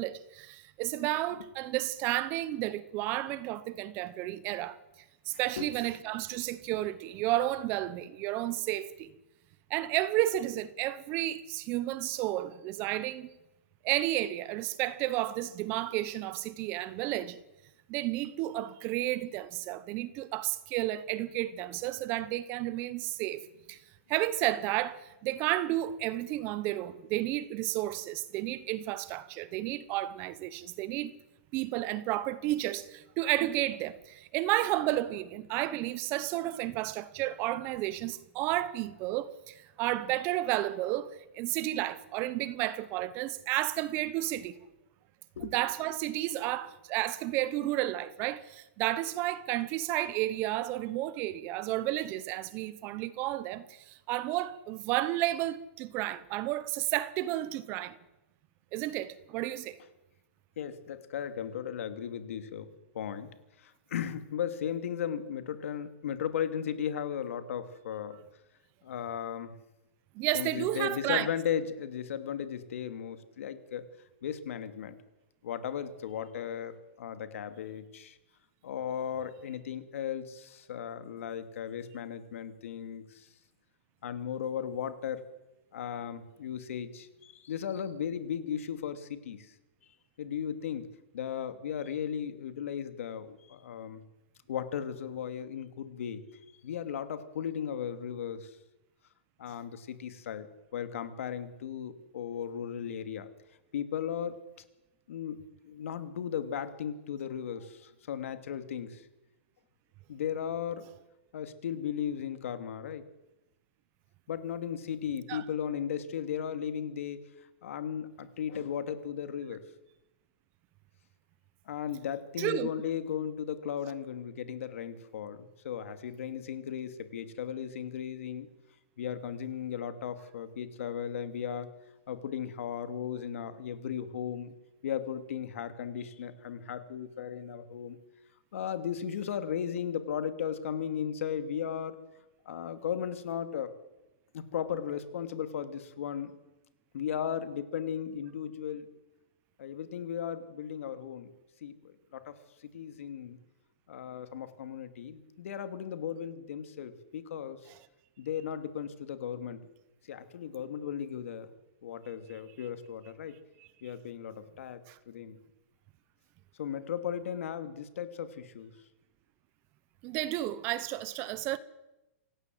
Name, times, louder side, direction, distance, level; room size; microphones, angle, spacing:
voice 1, 0.0-4.8 5.3-9.1 9.7-13.3 13.8-17.4 17.9-23.8 24.1-31.1 31.5-44.6 45.4-58.0 58.7-59.8 70.1-71.3 115.3-115.4 122.4-122.7 164.9-165.0 170.0-171.6, right 15 dB, 30° right, 1.0 m, -32 dB
voice 2, 5.3-5.7 45.4-45.5 60.6-63.3 63.6-68.2 68.8-69.5 70.3-73.9 74.2-75.0 75.4-78.2 78.6-83.3 84.0-85.2 85.7-89.5 90.2-90.9 91.1-94.0 94.5-96.2 96.6-98.5 99.4-103.3 103.7-104.4 105.1-105.4 105.6-109.1 110.1-110.9 111.3-113.0 114.3-117.3 117.6-119.6 121.7-128.5 129.0-131.7 132.1-134.5 134.8-138.0 138.5-142.0 142.5-143.7 144.3-146.4 146.9-148.9 149.6-151.3 151.6-152.3 152.7-153.4 153.9-157.6 158.2-159.6 160.1-161.5 161.8-163.4 163.8-165.4 166.6-168.7, left 8 dB, 70° left, 2.6 m, -36 dB
25.5 x 18.0 x 7.8 m
hypercardioid pair, 165°, 8 cm